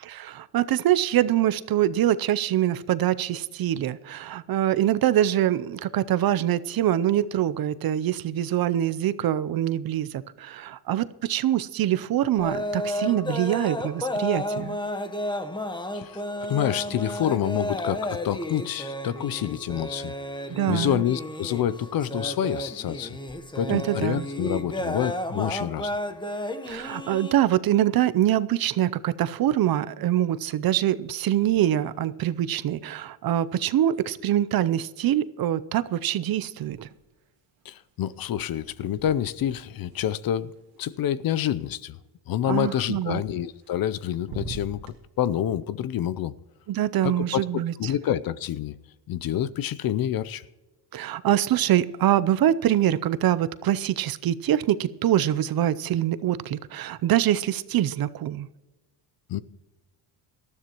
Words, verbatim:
А ты знаешь, я думаю, что дело чаще именно в подаче стиля. А, иногда даже, м, какая-то важная тема, ну, не трогает, э, если визуальный язык, а, он не близок. А вот почему стиль и форма так сильно влияют на восприятие? Понимаешь, стиль и форма могут как оттолкнуть, так и усилить эмоции. Да, Визуальный язык вызывает у каждого свои ассоциации, поэтому это да. реакции на работу бывают ну, очень разные. А, да, вот иногда необычная какая-то форма эмоций даже сильнее от привычной. А почему экспериментальный стиль, э, так вообще действует? Ну, слушай, экспериментальный стиль э, часто цепляет неожиданностью. Он ломает Ага, ожидания и заставляет взглянуть на тему как-то по-новому, под другим углом. да-да, Такой может подход быть. увлекает активнее и делает впечатление ярче. А слушай, а бывают примеры, когда вот классические техники тоже вызывают сильный отклик, даже если стиль знаком?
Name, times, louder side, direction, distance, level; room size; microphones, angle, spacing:
voice 1, 0.0-14.8 20.5-21.1 23.7-24.3 26.7-36.9 42.5-43.2 46.7-47.9 50.9-58.5, right 12 dB, 50° right, 0.6 m, -24 dB
sound 1, 12.4-27.3, left 1 dB, 10° left, 1.2 m, -32 dB
voice 2, 15.9-20.1 20.7-23.2 23.6-25.9 37.7-40.5 40.8-42.0 42.3-46.3 47.0-47.5 47.8-48.7 49.1-50.4 59.3-59.4, left 10 dB, 50° left, 0.6 m, -27 dB
sound 2, 36.6-37.3 37.6-41.7 43.3-43.9 44.2-45.0, right 4 dB, 75° right, 2.0 m, -44 dB
19.0 x 13.0 x 3.0 m
cardioid pair, 90°, 48 cm